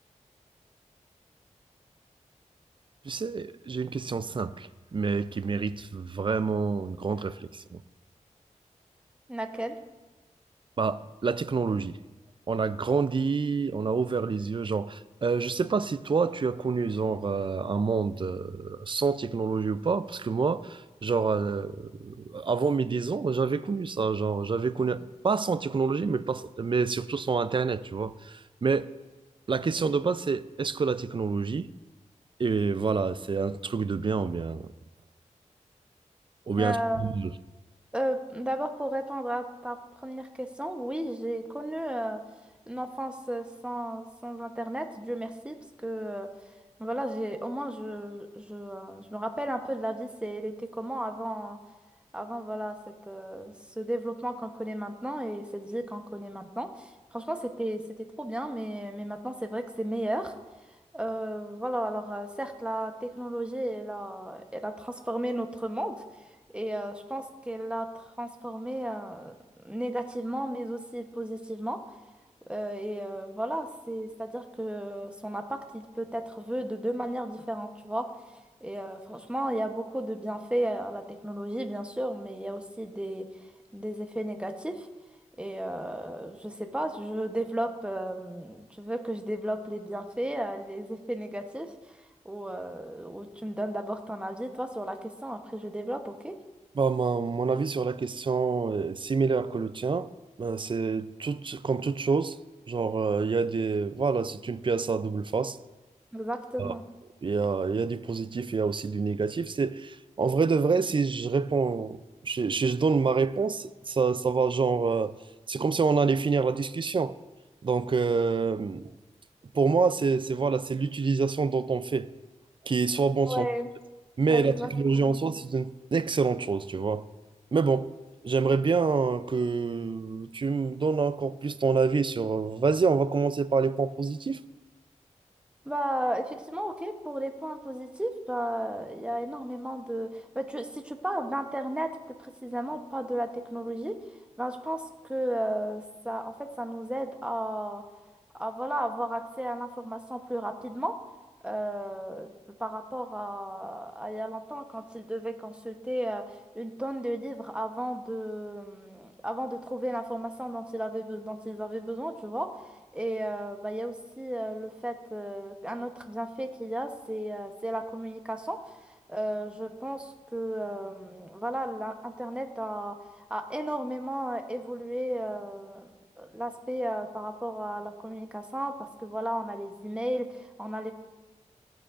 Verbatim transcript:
Tu sais, j'ai une question simple, mais qui mérite vraiment une grande réflexion. Laquelle? Bah, la technologie. On a grandi, on a ouvert les yeux, genre, euh, je sais pas si toi, tu as connu, genre, euh, un monde euh, sans technologie ou pas, parce que moi, genre, euh, avant mes dix ans, j'avais connu ça, genre, j'avais connu, pas sans technologie, mais, pas, mais surtout sans Internet, tu vois. Mais la question de base, c'est, est-ce que la technologie, et voilà, c'est un truc de bien ou bien, ou bien un truc Euh, de mal. euh, D'abord, pour répondre à ta première question, oui, j'ai connu euh, une enfance sans, sans Internet, Dieu merci, parce que euh, voilà, j'ai, au moins, je, je, euh, je me rappelle un peu de la vie, c'est, elle était comment avant, avant voilà, cette, euh, ce développement qu'on connaît maintenant et cette vie qu'on connaît maintenant. Franchement, c'était, c'était trop bien, mais, mais maintenant, c'est vrai que c'est meilleur. Euh, voilà, alors euh, certes, la technologie, elle a, elle a transformé notre monde et euh, je pense qu'elle l'a transformé euh, négativement, mais aussi positivement. Euh, et euh, voilà, c'est, c'est-à-dire que son impact, il peut être vu de deux manières différentes, tu vois. Et euh, franchement, il y a beaucoup de bienfaits à la technologie, bien sûr, mais il y a aussi des, des effets négatifs. Et euh, je sais pas, je développe, euh, tu veux que je développe les bienfaits, euh, les effets négatifs, ou, euh, ou tu me donnes d'abord ton avis, toi, sur la question, après je développe, ok? Bah, mon, mon avis sur la question est similaire que le tien. Ben, c'est tout, comme toute chose. Genre, euh, il y a des. Voilà, c'est une pièce à double face. Ah. Exactement. Il y a, il y a du positif, il y a aussi du négatif. C'est, en vrai de vrai, si je réponds, si, si je donne ma réponse, ça, ça va genre. euh, c'est comme si on allait finir la discussion. Donc, euh, pour moi, c'est, c'est, voilà, c'est l'utilisation dont on fait, qui est soit bon, soit mauvais. Ouais, Mais la technologie en exactement. soi, c'est une excellente chose, tu vois. Mais bon, j'aimerais bien que tu me donnes encore plus ton avis sur... Vas-y, on va commencer par les points positifs. Bah, effectivement, ok, pour les points positifs, bah, il y a énormément de... Bah, tu- si tu parles d'Internet plus précisément, pas de la technologie, bah, je pense que euh, ça, en fait, ça nous aide à, à, voilà, avoir accès à l'information plus rapidement euh, par rapport à, à il y a longtemps quand il devait consulter euh, une tonne de livres avant de, avant de trouver l'information dont il avait, be- dont ils avaient besoin, tu vois. Et euh, bah, il y a aussi euh, le fait, euh, un autre bienfait qu'il y a, c'est euh, c'est la communication. Euh, je pense que euh, voilà, la- Internet a, a énormément euh, évolué euh, l'aspect euh, par rapport à la communication parce que voilà, on a les emails, on a les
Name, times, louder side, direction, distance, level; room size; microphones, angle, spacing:
voice 1, 3.1-7.8 10.8-12.0 12.5-28.9 29.5-31.7 32.4-34.7 36.5-37.3 96.8-100.1 100.4-102.4 102.7-105.6 106.6-106.7 107.2-115.1 115.5-117.1 117.6-118.9 119.5-122.1 122.7-123.5 124.2-127.0 127.5-127.9 128.2-134.4, right 5 dB, 40° right, 0.4 m, -27 dB
voice 2, 9.3-9.7 36.6-37.0 37.9-42.2 42.7-45.5 45.8-46.3 46.8-51.6 52.1-52.8 53.1-60.4 60.9-66.0 66.5-69.3 69.6-71.8 72.5-78.1 78.6-83.5 83.7-84.9 85.4-92.0 92.2-96.3 106.1-106.8 123.3-123.7 124.3-124.7 125.0-125.2 135.6-141.9 142.2-143.9 144.4-147.8 148.4-150.9 151.4-152.3 152.6-162.5 162.9-168.6 169.1-180.9, right 1 dB, 10° right, 0.9 m, -34 dB
15.0 x 6.9 x 2.5 m
wide cardioid pair, 70°, 13 cm